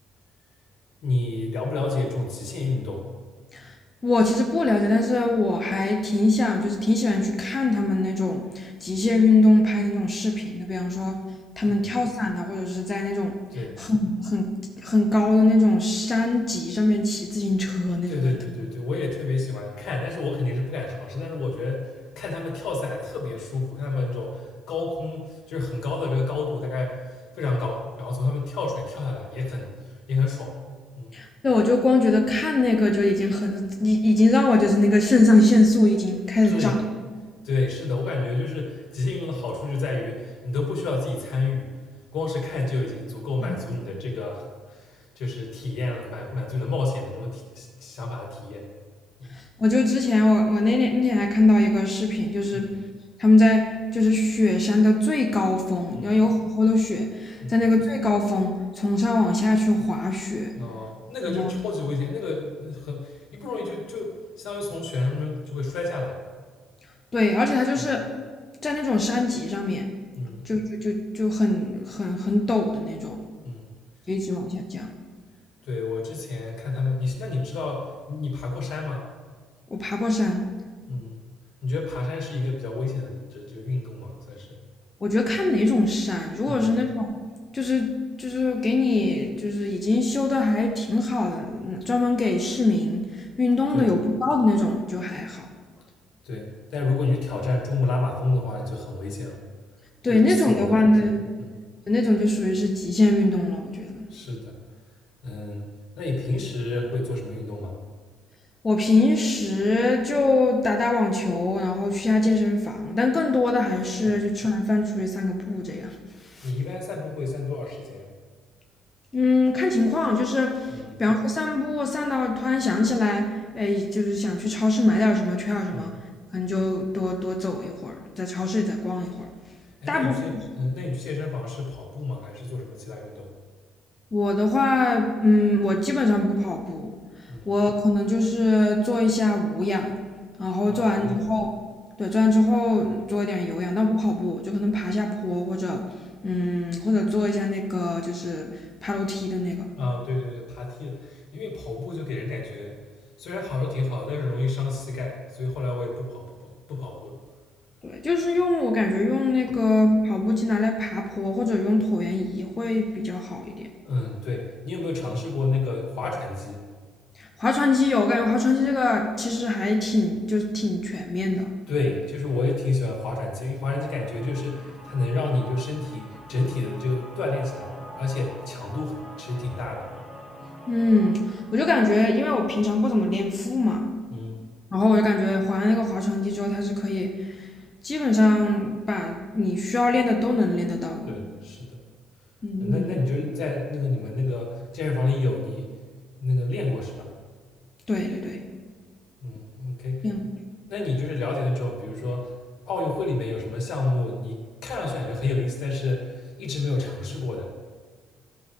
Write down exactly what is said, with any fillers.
你了不了解这种极限运动？我其实不了解，但是我还挺想，就是挺喜欢去看他们那种极限运动拍的那种视频的，比方说他们跳伞啊，或者是在那种对，很很很高的那种山脊上面骑自行车那种。对对对对对，我也特别喜欢看，但是我肯定是不敢尝试。但是我觉得看他们跳伞特别舒服，看他们这种高空就是很高的这个高度，大概非常高，然后从他们跳出来跳下来也很也很爽。嗯，对，我就光觉得看那个就已经很已已经让我就是那个肾上腺素已经开始涨。对对，是的，我感觉就是极限运动的好处就在于你都不需要自己参与，光是看就已经足够满足你的这个就是体验了，满满足你的冒险的这种体想法的体验。我就之前我我那天那天还看到一个视频，就是他们在就是雪山的最高峰，然后有厚厚的雪，在那个最高峰从上往下去滑雪。哦，那个就超级危险，那个很一不容易就就相当于从悬崖上就会摔下来。对，而且它就是在那种山脊上面，嗯就就就就很很很陡的那种，嗯，就一直往下降。对，我之前看他们，你那你知道你爬过山吗？我爬过山，嗯，你觉得爬山是一个比较危险的这这个运动吗？算是？我觉得看哪种山，如果是那种就是就是给你就是已经修的还挺好的，嗯专门给市民运动的有对步道的那种就还好。对，但如果你去挑战珠穆朗玛峰的话，就很危险了，就对，那种的话，是死亡的风险。那那种就属于是极限运动了，我觉得。是的，嗯，那你平时会做什么运动吗？我平时就打打网球，然后去下健身房，但更多的还是就吃完饭出去散个步这样。你一般散步会散多少时间？嗯，看情况，就是比方说散步散到突然想起来，哎，就是想去超市买点什么，缺点什么，可能就多多走一会儿，在超市里再逛一会儿。哎，那你去大部分嗯，那你去健身房是跑步吗？还是做什么其他运动？我的话，嗯，我基本上不跑步，我可能就是做一下无氧，然后做完之后，对，做完之后做一点有氧，但不跑步，就可能爬下坡或者，嗯，或者做一下那个就是爬楼梯的那个。啊，对对对，爬梯的，因为跑步就给人感觉虽然好像挺好的，但是容易伤膝盖，所以后来我也不跑步不跑步了。对，就是用我感觉用那个跑步机拿来爬坡或者用椭圆仪会比较好一点。嗯，对，你有没有尝试过那个划船机？划船机有，我感觉划船机这个其实还挺就是挺全面的。对，就是我也挺喜欢划船机，因为划船机感觉就是它能让你就身体整体的这个锻炼起来，而且强度很其实挺大的。嗯，我就感觉因为我平常不怎么练腹嘛，嗯，然后我就感觉划那个划船机之后，它是可以基本上把你需要练的都能练得到。对，是的。那那你嗯，就是在那个你们那个健身房里有你那个练过是吧？对对对，嗯，OK。练那你就是了解的这种，比如说奥运会里面有什么项目，你看上去感觉很有意思，但是一直没有尝试过的？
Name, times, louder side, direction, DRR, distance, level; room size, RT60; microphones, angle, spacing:
voice 1, 1.0-3.0 11.7-11.9 13.5-13.7 18.1-30.6 31.0-31.2 36.5-36.8 37.4-41.7 42.1-48.7 49.2-49.4 52.5-52.7 55.9-56.1 57.4-57.6 60.6-66.2 67.8-67.9 70.2-70.5 73.4-73.7 75.7-79.0 80.9-81.2 81.6-84.6 86.5-86.8 93.7-93.9 96.2-99.4 100.1-101.1 101.4-101.5 104.1-104.5 105.2-105.7 106.0-107.8 114.0-114.2 116.4-118.1 120.7-121.0 125.7-125.9 129.8-133.3 137.3-137.5 140.6-141.2 149.8-152.7 153.2-157.2 163.8-166.6 171.7-179.9 184.1-184.4 191.1-191.8 192.6-195.7 196.2-197.1 199.2-200.1 200.7-202.3 202.7-207.5, left 3 dB, 75° left, -1 dB, 2.3 m, -29 dB
voice 2, 4.0-11.2 11.6-13.4 13.8-14.5 14.8-18.4 31.1-36.8 43.4-43.6 49.3-52.7 53.2-60.5 61.3-61.5 67.1-68.1 68.6-69.9 70.4-73.2 74.1-74.9 79.7-80.5 85.0-87.1 87.5-87.9 88.2-95.5 100.0-101.3 101.9-104.1 108.6-115.9 116.2-116.5 119.1-123.3 123.5-125.9 126.3-129.3 129.9-130.4 134.1-136.9 137.5-139.9 140.4-141.5 142.0-145.9 146.2-149.7 157.8-163.7 167.2-171.5 180.7-183.9 184.7-187.5 187.8-191.2 192.4-193.0 197.9-198.4 200.0-200.4, left 2 dB, 25° left, 1 dB, 0.8 m, -22 dB
sound 1, 173.7-183.4, equal, 20° right, 2.1 m, -45 dB
13.0 x 5.7 x 3.6 m, 1.5 s
cardioid pair, 115°, 0 cm